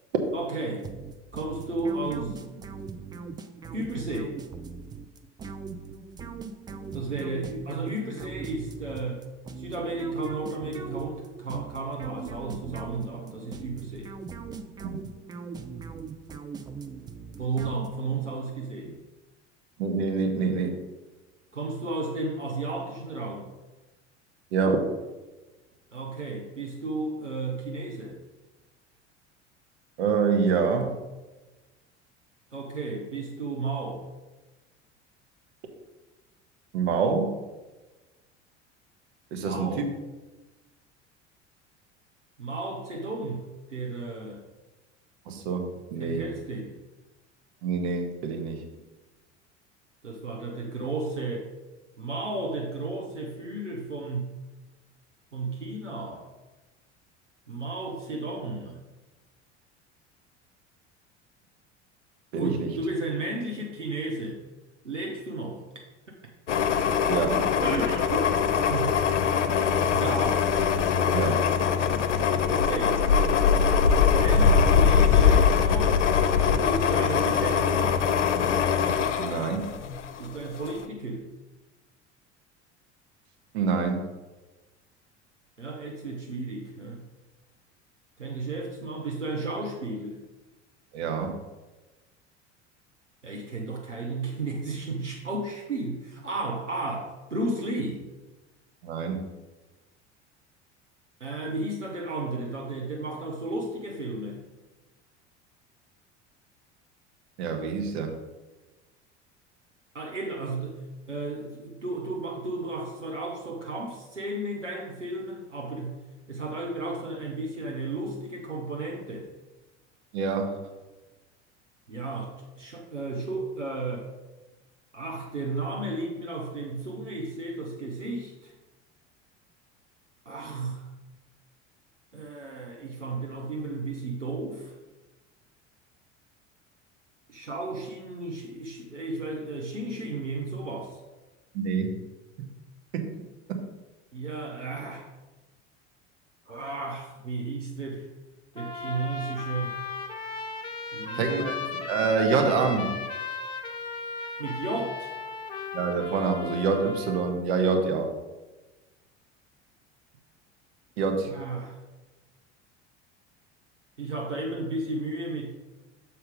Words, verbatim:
Okay, kommst du aus Übersee? Das wäre, also Übersee ist äh, Südamerika, Nordamerika und Ka Kanada, ist alles zusammen da. Das ist Übersee. Von uns, au- von uns aus gesehen. Nee, nee, nee, nee, nee. Kommst du aus dem asiatischen Raum? Ja, Okay, bist du äh, Chinese? äh, ja, Okay, bist du Mao? Mao, ist das ein Typ? Mao? Mao Zedong, der, äh, Ach so, den nee, kennst du? nee, nee, bin ich nicht. Das war der, der große Mao, der große Führer von, von China. Mao Zedong. Bin ich Und du nicht. bist ein männlicher Chinese. Lebst du noch? Ja, Ja, ja, okay. Männlicher Chinese, lebst du noch? Bist du ein Präsident? nein, Bist du ein Politiker? nein, Ja, jetzt wird schwierig. Ne? Kein Geschäftsmann? Bist du ein Schauspieler? ja, Ja, ich kenne doch keinen chinesischen Schauspieler. Ah, ah, Bruce Lee. nein. Äh, wie hieß da der andere? Da, der, der macht auch so lustige Filme. Ja, wie hieß er? Ah, eben, also, äh, du, du, ma- du machst zwar auch so Kampfszenen in deinen Filmen, aber es hat auch immer auch so ein bisschen eine lustige Komponente. Ja, Ja, Sch äh, Schu äh, ach, der Name liegt mir auf der Zunge, ich sehe das Gesicht. Ach, äh, ich fand den auch immer ein bisschen doof. Shao Xin, Sch- Sch- ich weiß, äh, Xing Xing, irgend sowas. nee. Ja, äh, ach, wie hieß der, der chinesische Fängt mit mit äh, J an. J? Ja, der Vorname, so J Y. Ja, J, ja. J. Ah, ich habe da immer ein bisschen Mühe mit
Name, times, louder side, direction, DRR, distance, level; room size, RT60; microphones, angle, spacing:
voice 1, 0.3-0.9 1.3-2.5 3.7-4.4 6.9-9.2 9.6-14.1 17.4-19.0 21.5-23.5 25.9-28.2 32.5-34.1 39.4-39.9 42.4-44.4 46.0-46.8 50.0-51.5 52.0-54.3 55.3-56.3 57.5-58.8 62.3-64.4 64.8-65.6 67.6-68.3 68.7-69.0 69.9-70.5 72.5-73.0 74.1-76.1 76.6-78.1 80.2-81.2 85.6-87.0 88.2-90.2 93.2-98.0 101.2-104.4 109.9-110.8 111.1-116.0 116.3-119.3 121.9-124.1 124.9-128.5 130.3-130.9 132.1-134.7 137.3-141.0 144.1-145.1 146.5-148.0 148.5-149.7 150.9-151.3 154.4-155.1 161.3-161.8 164.0-165.5, right 2 dB, 90° right, -1 dB, 0.8 m, -33 dB
sound 1, 0.8-18.3, right 5 dB, 15° right, 0.3 m, -40 dB
voice 2, 19.8-20.8 24.5-24.9 30.0-30.9 36.7-37.4 39.3-39.7 45.3-46.3 47.6-48.6 62.3-62.7 67.1-67.5 71.1-71.4 79.2-79.7 83.5-84.1 90.9-91.4 98.8-99.3 107.4-108.2 120.1-120.6 141.5-141.9 142.9-143.2 143.5-143.6 151.2-152.9 155.7-158.1 161.0-161.3, right 5 dB, 60° right, 4 dB, 1.1 m, -26 dB
sound 2, 66.5-80.2 80.6-80.8, left 6 dB, 75° left, 0.5 m, -22 dB
Trumpet, 148.6-157.3, left 4 dB, 15° left, 0.9 m, -36 dB
6.7 x 4.3 x 5.1 m, 1.2 s
figure-of-eight pair, 65°, 35 cm